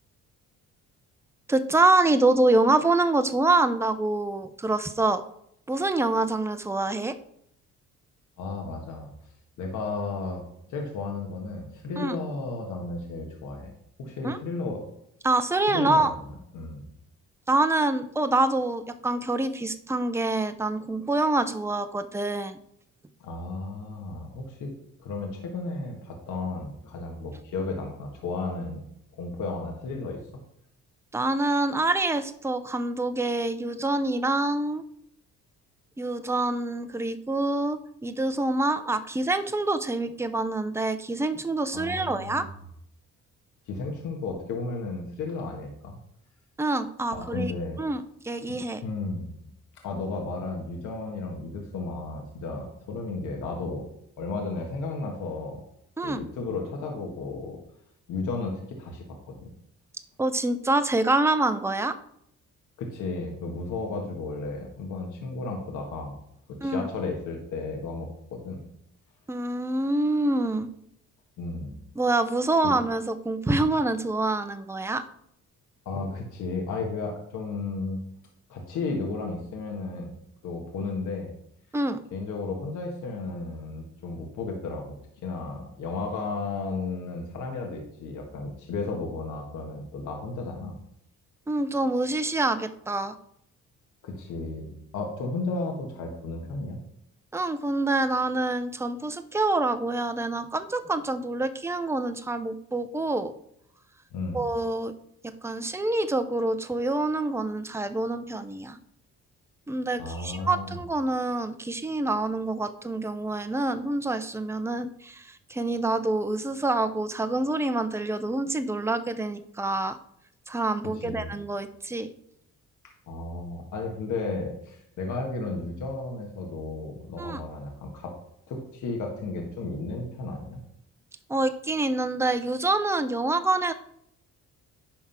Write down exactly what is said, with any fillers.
듣자하니 너도 영화 보는 거 좋아한다고 들었어. 무슨 영화 장르 좋아해? 아, 맞아. 내가 제일 좋아하는 거는 응, 스릴러 장르 제일 좋아해. 혹시 응? 스릴러, 아, 스릴러 스릴러? 장르? 음. 나는, 어, 나도 약간 결이 비슷한 게 난 공포 영화 좋아하거든. 아, 혹시 그러면 최근에 봤던 가장 뭐 기억에 남거나 좋아하는 공포 영화나 스릴러 있어? 나는 아리 에스터 감독의 유전이랑 유전 그리고 미드소마 아 기생충도 재밌게 봤는데 기생충도 아, 스릴러야? 기생충도 어떻게 보면은 스릴러 아닐까? 응, 아 아, 그리 근데, 응 얘기해. 음, 아, 너가 말한 유전이랑 미드소마 진짜 소름인 게 나도 얼마 전에 생각나서 또 응, 유튜브로 찾아보고 유전은 특히 다시 봤거든. 어 진짜 재관람한 거야? 그치, 그 무서워가지고 원래 한번 친구랑 보다가 그 응, 지하철에 있을 때 너무 봤거든. 음, 음, 뭐야 그, 무서워하면서 공포 영화는 좋아하는 거야? 아, 그치. 아이, 그좀 같이 누구랑 있으면은 또 보는데 응, 개인적으로 혼자 있으면은 좀 못 보겠더라고. 특히나 영화관은 사람이라도 있지. 약간 집에서 보거나 그러면 또 나 혼자잖아. 응, 좀 으시시하겠다. 그치. 아, 좀 혼자도 잘 보는 편이야? 응, 근데 나는 점프 스퀘어라고 해야 되나? 깜짝깜짝 놀래키는 거는 잘 못 보고, 음. 뭐, 약간 심리적으로 조여오는 거는 잘 보는 편이야. 근데 귀신 같은 아, 거는, 귀신이 나오는 거 같은 경우에는 혼자 있으면은 괜히 나도 으스스하고 작은 소리만 들려도 흠칫 놀라게 되니까 잘 안 보게 그치. 되는 거 있지? 아, 아니, 근데 내가 알기로는 유전에서도 너가 응. 말한 약간 갑툭튀 같은 게 좀 있는 편 아니야? 어, 있긴 있는데, 유저는 영화관에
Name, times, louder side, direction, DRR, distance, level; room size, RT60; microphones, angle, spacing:
voice 1, 1.5-5.2 5.7-7.2 12.0-12.2 14.2-14.4 15.2-16.1 17.5-22.6 31.1-34.8 36.0-42.5 46.6-47.5 47.8-48.8 56.0-56.2 60.2-62.0 66.6-66.9 69.3-70.7 72.0-75.0 81.7-82.0 91.5-93.2 97.3-103.3 104.3-104.9 105.2-108.8 109.7-120.0 120.5-122.1 127.2-127.4 131.3-133.7, right 2 dB, 10° right, 9 dB, 0.6 m, -26 dB
voice 2, 8.4-9.1 9.6-13.7 14.0-14.8 15.7-16.1 16.5-16.9 23.2-24.7 25.0-28.8 29.1-30.2 41.7-42.4 43.7-46.0 47.2-47.8 48.8-49.4 49.8-53.9 54.2-55.6 56.0-57.6 58.1-59.5 62.8-66.2 66.5-68.6 71.4-71.8 72.6-72.7 75.8-78.0 78.5-80.1 80.4-81.3 82.1-90.8 94.0-96.8 104.1-104.5 110.0-110.8 120.9-121.3 123.1-128.1 128.5-130.6, left 3 dB, 85° left, 1 dB, 1.6 m, -33 dB
10.5 x 3.6 x 5.8 m, 0.73 s
cardioid pair, 90°, 30 cm